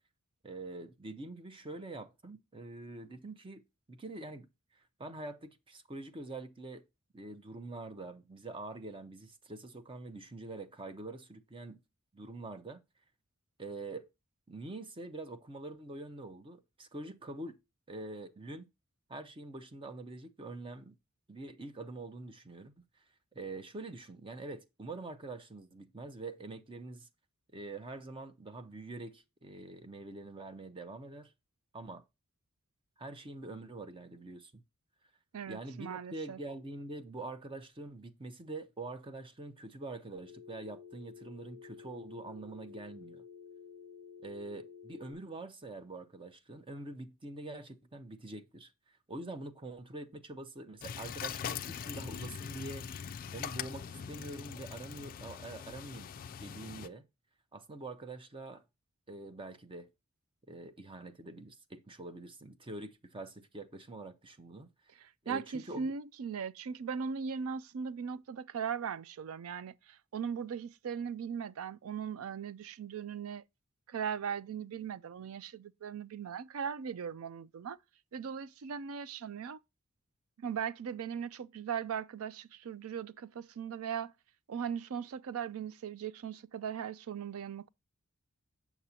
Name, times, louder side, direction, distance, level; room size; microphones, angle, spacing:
voice 1, 0.4-3.6 3.9-4.5 4.7-6.8 7.1-11.8 12.1-12.8 13.6-14.1 14.5-17.6 17.9-18.7 19.1-20.9 21.3-23.0 23.3-27.1 27.5-31.3 31.7-32.0 33.0-34.6 35.5-43.2 44.2-52.9 53.3-56.1 56.4-57.0 57.5-58.6 59.1-59.9 60.5-65.0 65.2-65.9, right 2 dB, 25° right, 0.6 m, -45 dB
voice 2, 35.3-36.4 65.0-73.4 73.9-77.8 78.1-79.6 80.4-84.1 84.5-87.7, right 7 dB, 70° right, 0.4 m, -39 dB
Telephone, 40.1-45.1, left 6 dB, 90° right, 3.5 m, -52 dB
sound 1, 50.8-56.9, left 8 dB, 40° left, 0.3 m, -42 dB
8.3 x 5.9 x 2.8 m
head